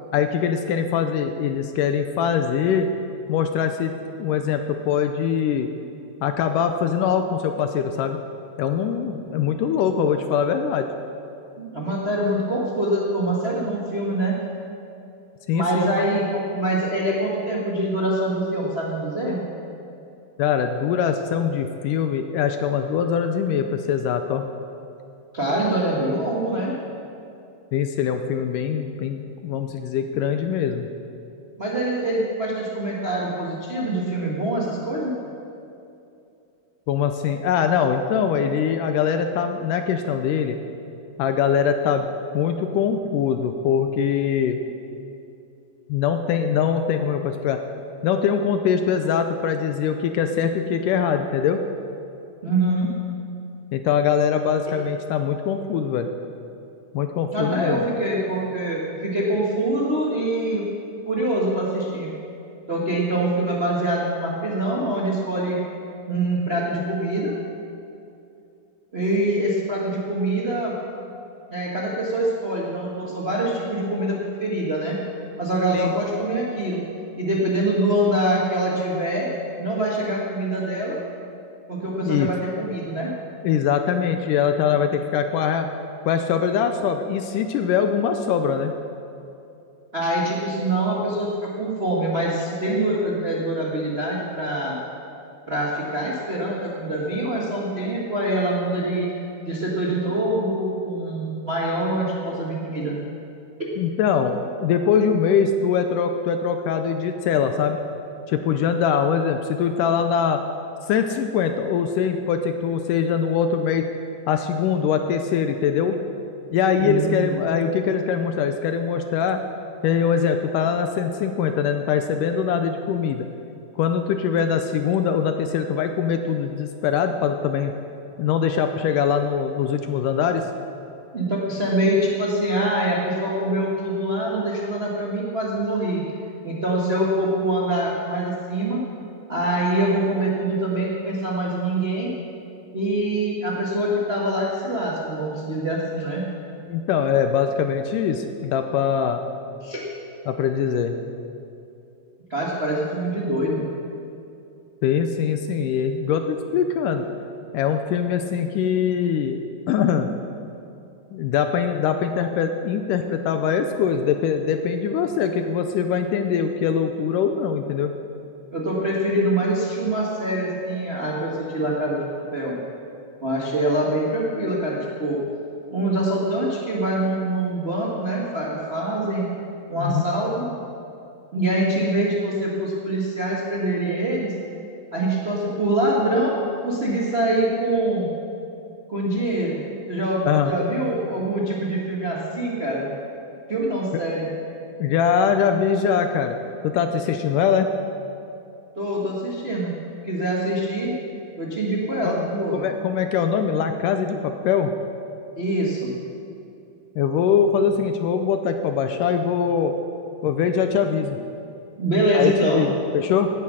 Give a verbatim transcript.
Aí o que, que eles querem fazer? Eles querem fazer, mostrar se um exemplo pode acabar fazendo algo com seu parceiro, sabe? É, um, é muito louco, eu vou te falar a verdade. A matéria é muito confusa, uma série num filme, né? Sim, mas sim. Aí, mas ele é quanto tempo de duração do filme, sabe dizer? Cara, duração de filme, acho que é umas duas horas e meia, pra ser exato, ó. Cara, então é bem longo, né? Esse ele é um filme bem, bem, vamos dizer, grande mesmo. Mas ele, ele faz de comentário positivo, de filme bom, essas coisas? Como assim? Ah, não, então, ele, a galera tá, na questão dele, a galera tá muito confuso, porque não tem, não tem como eu posso explicar, não tem um contexto exato para dizer o que, que é certo e o que, que é errado, entendeu? Uhum. Então a galera basicamente tá muito confuso, velho. Muito confuso mesmo. Eu fiquei, porque, fiquei confuso e curioso para assistir. Porque então o filme é baseado numa prisão, onde escolhe um prato de comida. E esse prato de comida, é, cada pessoa escolhe. Não são vários tipos de comida preferida, né? Mas a galera só pode comer aquilo. E dependendo do andar que ela tiver, não vai chegar a comida dela, porque o pessoal já vai ter comido, né? Exatamente. E ela, ela vai ter que ficar com a com a sobra da sobra. E se tiver alguma sobra, né? Aí, tipo, senão a pessoa fica com fome. Mas se tem durabilidade pra, pra ficar esperando que a comida vir, ou é só um tempo, aí ela muda de, de setor de novo, um maior, onde possa vir comida. Então, depois de um mês, tu é, tro, tu é trocado de cela, sabe? Tipo, de andar. Um exemplo, se tu tá lá na cento e cinquenta, ou seja, pode ser que tu seja no outro mês a segunda ou a terceira, entendeu? E aí eles querem, aí o que, que eles querem mostrar? Eles querem mostrar, tem um exemplo, tu tá lá na cento e cinquenta, né? Não tá recebendo nada de comida. Quando tu tiver na segunda ou na terceira, tu vai comer tudo desesperado, para também não deixar para chegar lá no, nos últimos andares. Então isso é meio tipo assim, ah, a pessoa comeu tudo lá, não deixou nada para mim, quase morri. Então se eu for para um andar mais acima, aí eu vou comer tudo também, não pensar mais em ninguém. E a pessoa que estava lá se lasca, vamos dizer assim, né? Então, é basicamente isso. Dá pra, dá pra dizer. Cara, isso parece um filme de doido. Sim, sim, sim. E igual eu tô explicando. É um filme assim que dá pra, dá pra interpretar, interpretar várias coisas. Depende, depende de você, o que, que você vai entender, o que é loucura ou não, entendeu? Eu tô preferindo mais assistir uma série assim, a que eu assisti lá, Casa de Papel. Eu achei ela bem tranquila, cara. Tipo, uns assaltantes que vai num, num banco, né? Fazem um assalto. E aí, em vez de você para os policiais prenderem eles, a gente torce por ladrão conseguir sair com, com dinheiro. Tu já, ah. já viu algum tipo de filme assim, cara? Filme não, sério. Já, já vi já, cara. Tu tá assistindo ela, é? Tô, tô assistindo. Se quiser assistir, eu te indico ela. Como é, como é que é o nome? La Casa de Papel? Isso. Eu vou fazer o seguinte, eu vou botar aqui pra baixar e vou, vou ver e já te aviso. Beleza, então. Fechou?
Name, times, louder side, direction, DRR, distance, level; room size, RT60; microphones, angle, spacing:
voice 1, 0.1-2.9 3.3-3.9 4.2-5.7 6.2-8.2 8.6-10.9 15.5-15.9 20.4-24.4 27.7-30.9 36.9-40.6 41.2-44.6 45.9-47.6 48.0-51.6 53.7-56.1 56.9-57.8 75.7-76.0 82.1-82.3 83.4-85.7 86.1-88.7 103.8-107.8 108.3-110.4 110.9-113.9 114.3-116.0 116.5-119.4 119.8-123.3 123.8-127.7 128.2-130.5 146.7-149.2 150.3-150.9 154.8-157.1 157.5-159.4 159.7-160.1 161.1-167.9 179.8-180.0 190.3-190.5 194.8-196.4 196.6-197.7 202.0-202.2 202.5-204.7 207.0-209.7 210.2-211.4 212.1-213.3, left 7 dB, 80° left, 7 dB, 2.0 m, -22 dB
voice 2, 11.6-14.3 15.5-19.4 25.3-26.7 31.6-35.1 52.4-52.9 57.3-60.6 61.1-62.1 62.7-65.6 66.1-67.3 68.9-70.7 71.5-75.0 75.4-76.8 77.2-79.3 79.6-81.0 81.7-83.1 89.9-94.8 95.5-99.1 99.4-103.0 103.6-103.7 116.8-117.5 131.1-136.0 136.4-138.8 139.3-142.1 142.7-146.2 149.6-149.8 152.3-153.6 168.5-172.0 172.3-172.5 173.2-175.2 175.7-179.3 179.7-180.5 181.3-184.3 184.9-186.4 186.6-188.1 188.9-189.6 189.9-192.9 193.5-194.3 198.8-199.7 200.0-200.9 201.4-202.6 205.4-205.9 211.8-212.7, right 1 dB, 85° right, -4 dB, 0.5 m, -24 dB
17.5 x 9.1 x 6.3 m, 2.7 s
omnidirectional pair, 4.2 m